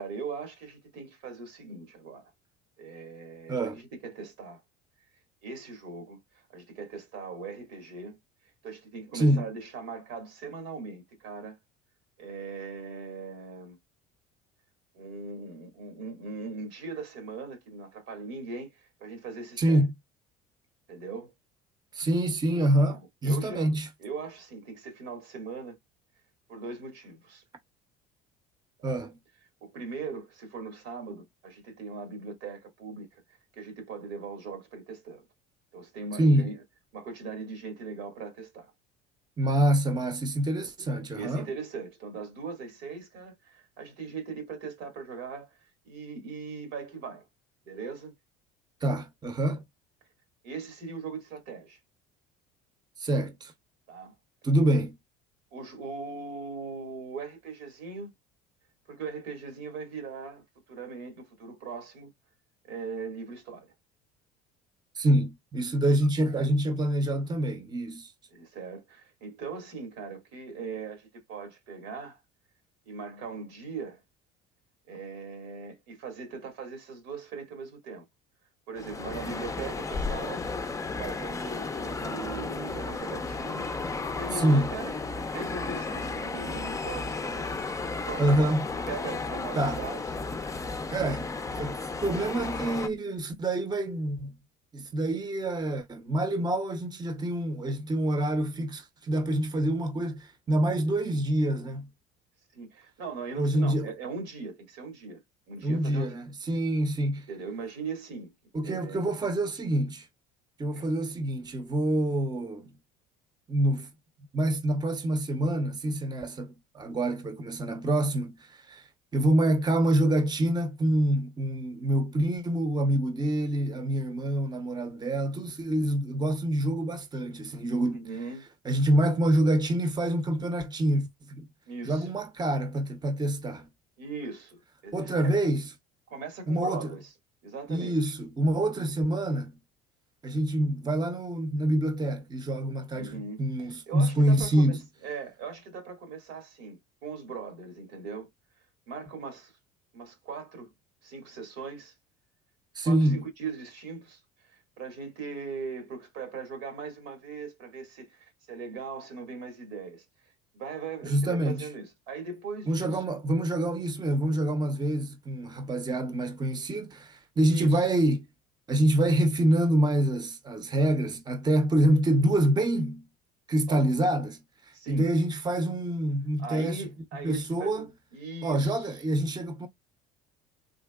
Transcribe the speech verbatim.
Cara, eu acho que a gente tem que fazer o seguinte agora. É, já que a Ah, gente quer testar esse jogo, a gente quer testar o R P G, então a gente tem que começar a sim. deixar marcado semanalmente, cara, é, um, um- um- um dia da semana que não atrapalhe ninguém para a gente fazer esses testes, Sim. entendeu? Sim, sim, aham. Eu, ge- Justamente. eu acho sim, tem que ser final de semana por dois motivos. Tá? Ah, O primeiro, se for no sábado, a gente tem lá a biblioteca pública que a gente pode levar os jogos para ir testando. Então você tem uma, sim. ganha, uma quantidade de gente legal para testar. Massa, massa. Isso é interessante, Esse é aham. interessante. Então, das duas às seis, cara, a gente tem gente ali para testar, para jogar e, e vai que vai. Beleza? Tá, aham. Esse seria o jogo de estratégia, Certo. tá? Tudo bem. O, j- o RPGzinho, porque o RPGzinho vai virar futuramente, no futuro próximo, é, livro história, Sim. Isso daí a gente tinha, a gente tinha planejado também. Isso. certo? Então, assim, cara, o que é, a gente pode pegar e marcar um dia é, e fazer, tentar fazer essas duas frentes ao mesmo tempo. Por exemplo, lá na biblioteca no sábado, pegar ali a biblioteca, e na segunda, Sim. cara, mesma coisinha, Aham. quer ter uma Tá. data, É, o problema é que isso daí vai. Isso daí é mal e mal a gente já tem um, a gente tem um horário fixo que dá pra gente fazer uma coisa, ainda mais dois dias, né? sim. Não, não, aí não precisa, Hoje em não, dia, é, é um dia, tem que ser um dia. Um dia um fazer, dia, né? Sim, sim. entendeu? Imagine assim, O que, o que eu vou é, fazer é o seguinte. O que eu vou fazer é o seguinte, eu vou no, mas na próxima semana, sem ser nessa agora que vai começar na próxima, eu vou marcar uma jogatina com o meu primo, o amigo dele, a minha irmã, o namorado dela, todos eles gostam de jogo bastante, assim, jogo. uhum, A gente marca uma jogatina e faz um campeonatinho, joga isso, uma cara para testar. isso. É, Outra é, vez, começa com uma outra, Brawlers, exatamente. isso, uma outra semana, a gente vai lá no, na biblioteca e joga uma tarde com Uhum. uns Eu acho que dá para desconhecidos. começar, é, eu acho que dá para começar assim, com os brothers, entendeu? Marca umas, umas quatro, cinco sessões, quatro, cinco Sim, dias distintos, para gente, para jogar mais uma vez, para ver se, se é legal, se não vem mais ideias. Vai, vai, você vai fazendo justamente. isso. Aí depois Vamos jogar disso, uma, vamos jogar isso mesmo, vamos jogar umas vezes com um rapaziada mais conhecido. Daí a gente isso, vai, a gente vai refinando mais as, as regras, até, por exemplo, ter duas bem ó, cristalizadas. E daí sim. a gente faz um, um teste Aí, com aí a gente faz um, pessoa, ó, joga e a isso. gente chega para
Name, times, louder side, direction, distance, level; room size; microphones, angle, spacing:
voice 1, 0.0-2.3 2.8-4.6 5.4-6.2 6.5-8.2 8.6-11.6 12.2-13.8 14.9-19.8 20.9-21.3 22.9-25.8 26.5-27.4 28.8-29.0 29.6-33.2 33.5-35.3 35.7-36.6 36.9-38.7 41.1-45.5 45.8-47.2 47.7-48.1 50.4-51.8 53.9-54.1 55.5-58.1 58.9-62.1 62.7-63.7 68.3-72.2 72.9-74.0 74.9-78.0 78.7-80.5 81.0-83.7 84.2-84.9 85.3-87.5 88.0-88.3 88.9-90.0 102.5-105.2 105.5-106.2 107.3-108.3 108.6-109.0 110.7-110.8 127.9-128.4 131.7-132.1 134.0-135.4 136.1-137.0 137.4-138.0 142.9-143.4 143.9-144.8 145.0-148.3 148.9-149.5 149.9-150.7 151.0-151.9 152.8-160.0 160.5-163.0 167.4-167.9 173.7-173.9 174.7-175.1 176.4-178.9, right 5 dB, 80° right, 1.9 m, -40 dB
voice 2, 3.5-3.8 9.1-9.4 19.6-19.9 21.9-23.9 28.8-29.2 36.2-36.5 39.4-41.5 48.8-49.6 53.0-53.5 54.4-54.9 65.0-68.1 84.3-84.7 88.2-88.7 89.6-89.8 90.9-94.3 94.7-101.9 103.3-103.9 105.6-107.3 108.5-110.1 110.6-112.7 113.5-113.9 114.3-128.1 128.6-131.5 131.8-133.7 134.9-135.7 136.5-136.9 137.7-139.6 140.2-144.8 152.7-153.2 161.0-161.7 162.7-168.2 168.7-173.0 173.5-176.8 177.2-177.9 178.4-179.7, right 1 dB, 20° right, 0.9 m, -26 dB
sound 1, 78.8-92.9, left 3 dB, 15° left, 0.6 m, -34 dB
3.8 x 3.2 x 2.3 m
supercardioid pair, 85°, 20 cm